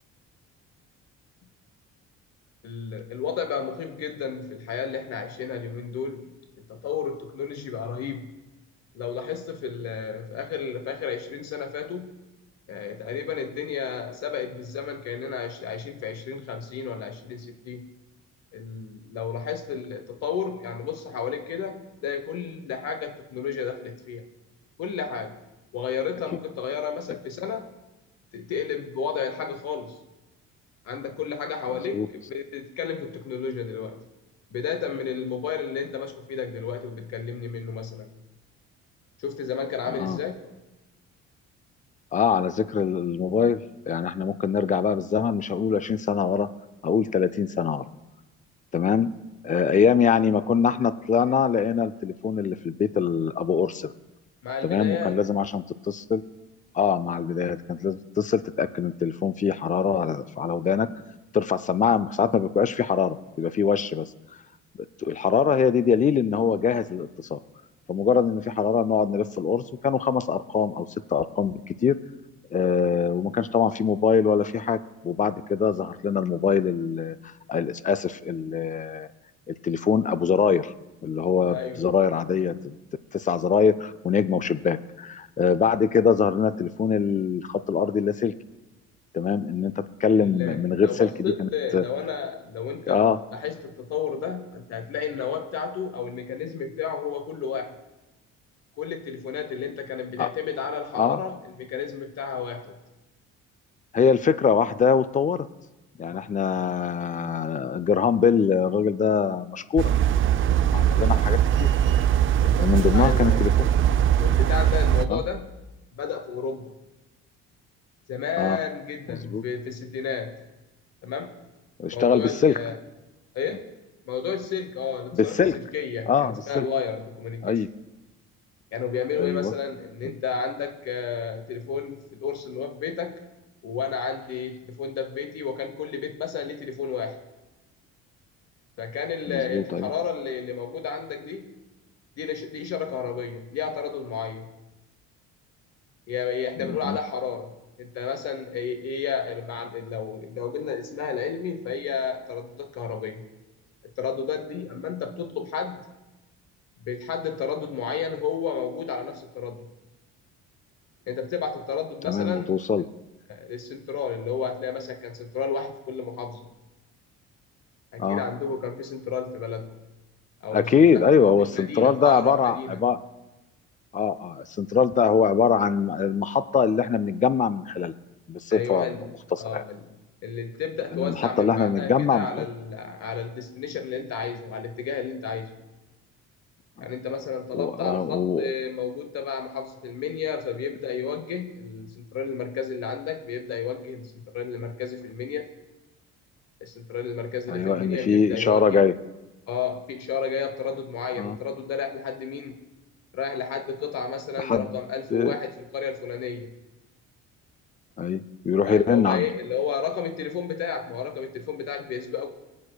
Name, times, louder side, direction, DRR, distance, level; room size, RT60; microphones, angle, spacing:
voice 1, 2.6-8.3 8.9-12.2 12.7-17.8 18.5-24.2 24.8-25.4 25.7-27.7 28.3-30.0 30.8-34.0 34.5-38.1 39.2-40.5 54.4-55.2 81.5-81.8 90.2-97.8 98.8-102.7 106.1-106.3 112.4-113.4 113.9-115.5 115.9-116.7 118.1-120.4 121.0-121.4 121.9-122.8 123.3-123.7 124.1-127.6 128.7-133.2 133.6-137.2 138.8-141.5 142.2-144.5 146.1-153.2 154.0-155.9 156.8-159.7 161.1-162.5 163.3-166.5 167.9-169.8 170.4-170.7 171.5-172.8 178.5-179.1 179.4-179.8 180.2-185.6 186.8-195.5 196.6-198.8 199.5-202.6 203.1-206.5 208.6-212.3, left 7 dB, 60° left, 7 dB, 1.0 m, -31 dB
voice 2, 39.9-40.2 42.1-43.6 43.9-46.5 46.8-47.8 48.7-49.1 49.4-53.9 54.6-56.2 56.7-60.9 61.3-64.1 65.0-67.4 67.9-72.0 72.5-79.1 79.6-80.7 81.0-82.7 83.1-88.3 89.1-91.8 92.9-93.2 100.2-100.3 100.9-101.2 103.9-105.5 106.0-109.9 110.7-111.7 112.6-113.5 115.1-115.2 118.4-118.6 119.1-119.4 121.8-122.6 125.1-125.6 126.1-126.6 127.4-127.7 129.2-129.5 139.3-139.9 146.6-147.0 162.1-162.8 168.0-168.2 170.5-173.0 173.9-177.9 178.3-178.9 179.5-179.6 180.9-182.5 186.8-186.9 187.5-188.4 197.5-198.9 201.2-201.4 204.4-204.8 205.1-205.4 208.0-209.3, left 7 dB, 25° left, 15 dB, 0.4 m, -23 dB
sound 1, 109.8-115.1, right 10 dB, 45° right, 0.5 m, -20 dB
22.5 x 8.4 x 2.2 m, 1.1 s
cardioid pair, 90°, 30 cm